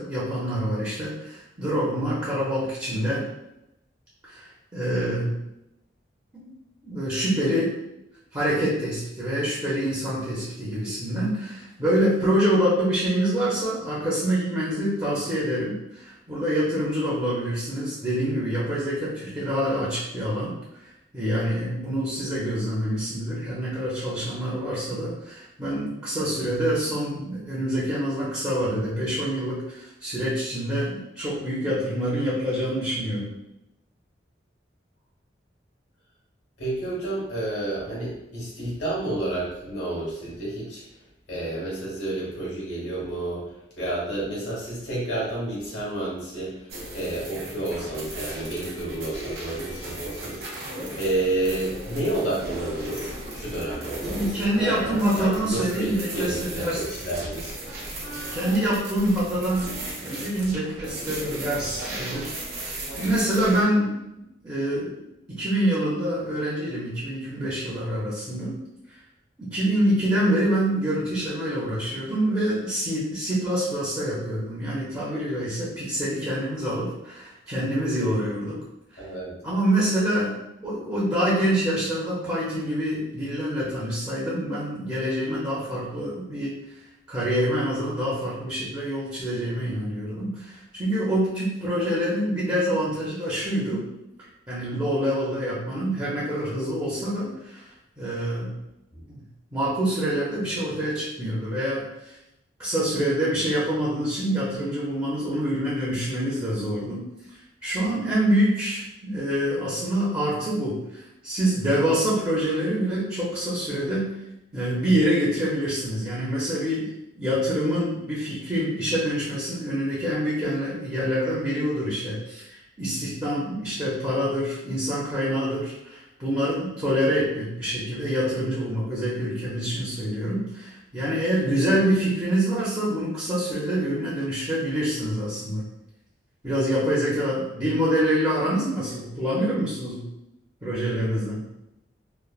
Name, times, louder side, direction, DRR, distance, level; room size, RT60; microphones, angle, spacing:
voice 1, 0.0-3.3 4.3-5.4 6.3-6.5 6.8-7.8 8.3-20.6 21.1-33.3 54.1-56.8 58.3-59.8 60.0-62.3 62.6-64.0 64.4-64.9 65.3-68.6 69.4-78.6 78.9-79.0 79.4-80.4 80.6-86.5 87.1-93.9 94.5-97.7 98.0-98.6 99.5-102.2 102.6-107.1 107.6-114.1 114.5-135.6 136.4-140.1 140.6-141.5, equal, 20° right, -8 dB, 0.6 m, -26 dB
voice 2, 36.6-40.8 41.3-43.4 43.8-54.2 54.6-57.6 79.0-79.3 98.9-99.0, right 1 dB, 75° left, -6 dB, 1.3 m, -30 dB
sound 1, 46.7-63.6, right 1 dB, 60° right, 0.7 m, -35 dB
3.1 x 2.0 x 2.4 m, 0.88 s
head